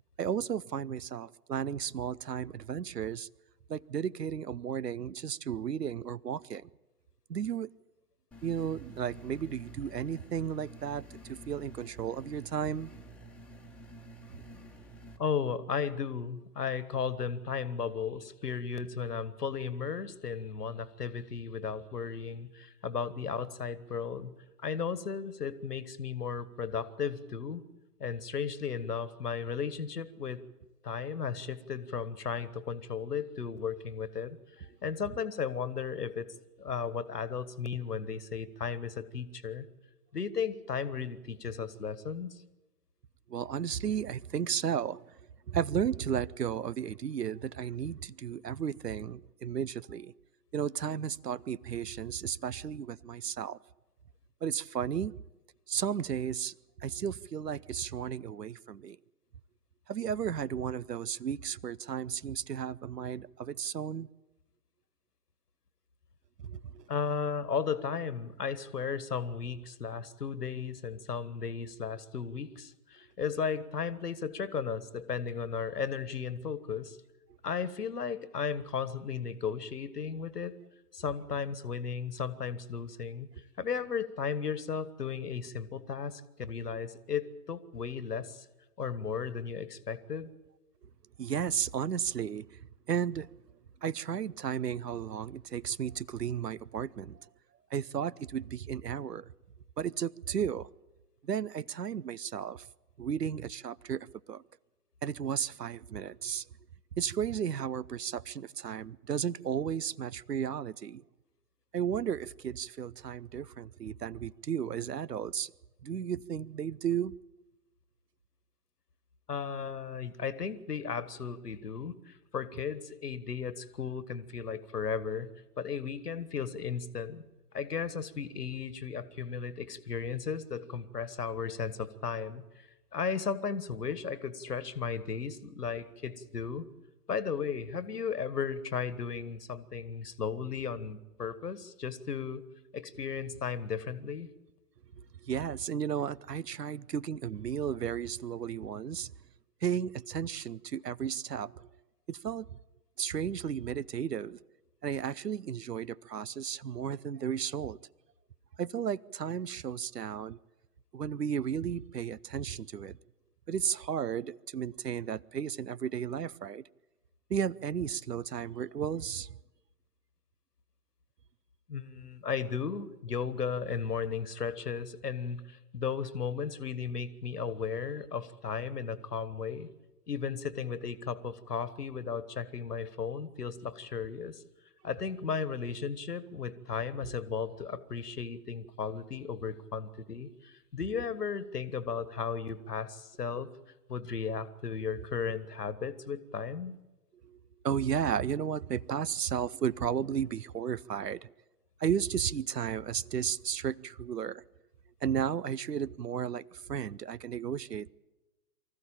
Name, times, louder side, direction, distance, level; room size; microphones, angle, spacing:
voice 1, 0.2-3.3 3.7-6.7 7.3-7.7 8.4-11.0 11.3-12.9 43.3-45.0 45.5-50.1 50.5-53.6 54.4-55.1 55.7-56.5 56.8-59.0 59.9-64.1 66.4-66.8 91.2-92.5 92.9-93.3 93.8-97.3 97.7-99.3 99.8-100.7 101.2-102.7 103.0-104.4 105.0-106.5 107.0-111.0 111.7-115.5 115.8-117.2 145.0-149.1 149.6-151.6 152.1-152.5 153.0-154.4 154.8-157.8 158.6-160.4 160.9-163.0 163.5-166.6 167.3-169.3 187.1-187.2 197.2-197.4 197.6-201.2 201.8-204.4 205.0-207.9, right 8 dB, 80° right, 0.8 m, -34 dB
sound 1, 8.3-15.2, right 2 dB, 5° left, 1.6 m, -50 dB
voice 2, 15.2-24.3 24.6-27.6 28.0-30.4 30.8-39.6 40.1-42.4 66.9-77.0 77.4-80.5 80.9-83.3 83.6-88.4 88.8-90.3 119.3-125.3 125.6-127.2 127.5-136.7 137.1-142.4 142.7-144.3 171.7-179.7 180.1-184.4 184.8-193.5 193.9-196.8, left 6 dB, 75° left, 1.6 m, -35 dB
24.0 x 14.5 x 8.8 m
figure-of-eight pair, 120°, 48 cm